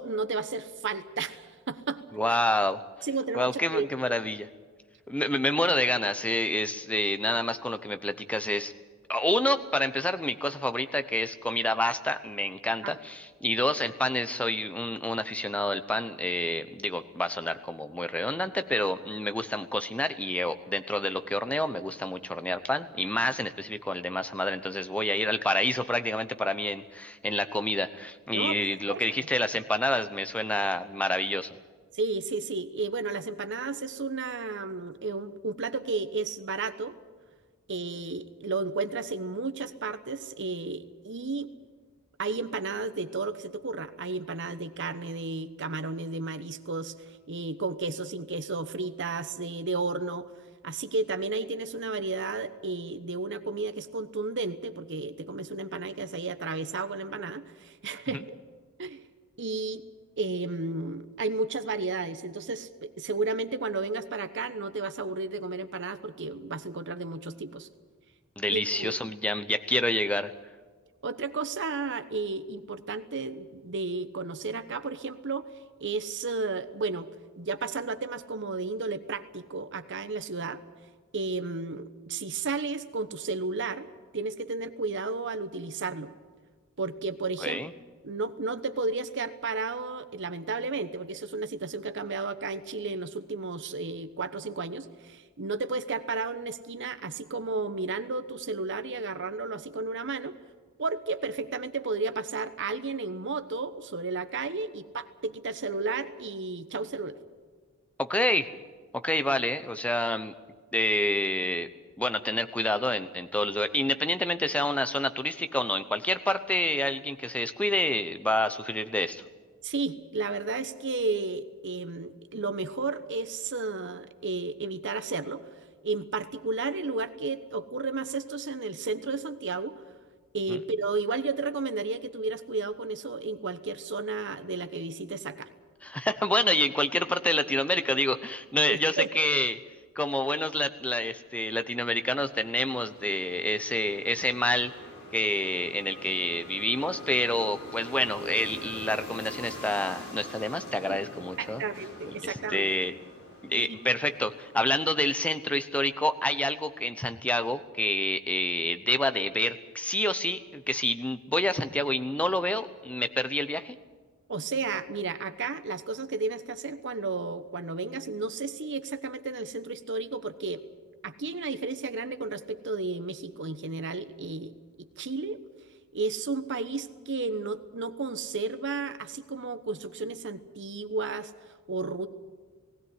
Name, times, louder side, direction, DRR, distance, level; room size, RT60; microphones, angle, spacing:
voice 1, 0.0-2.0 3.0-3.9 28.3-28.5 28.9-29.0 31.9-37.0 37.7-41.5 42.2-50.3 50.6-58.2 58.8-59.0 59.4-59.8 60.2-67.7 68.5-69.0 71.0-75.5 75.8-77.1 77.4-80.6 81.1-83.9 84.1-86.1 86.8-87.6 88.0-100.4 100.8-107.2 119.6-125.4 125.8-129.8 130.3-135.5 138.7-139.1 150.9-151.0 151.4-152.7 153.5-153.8 164.3-170.6 171.0-174.5 174.8-175.4 175.9-181.3 181.7-182.1, right 3 dB, 55° right, 11 dB, 1.1 m, -33 dB
voice 2, 2.1-2.8 3.3-4.5 5.1-8.7 9.1-31.5 58.1-58.2 68.4-70.3 87.4-87.7 108.0-108.5 109.0-110.3 110.7-111.7 112.0-119.2 130.5-130.6 135.8-139.6 140.0-144.7 145.1-151.6 152.2-152.9 153.4-163.8, left 1 dB, 5° left, 11 dB, 0.8 m, -28 dB
sound 1, 141.5-155.8, equal, 55° left, 5.9 m, -44 dB
19.0 x 17.0 x 9.6 m, 1.5 s
head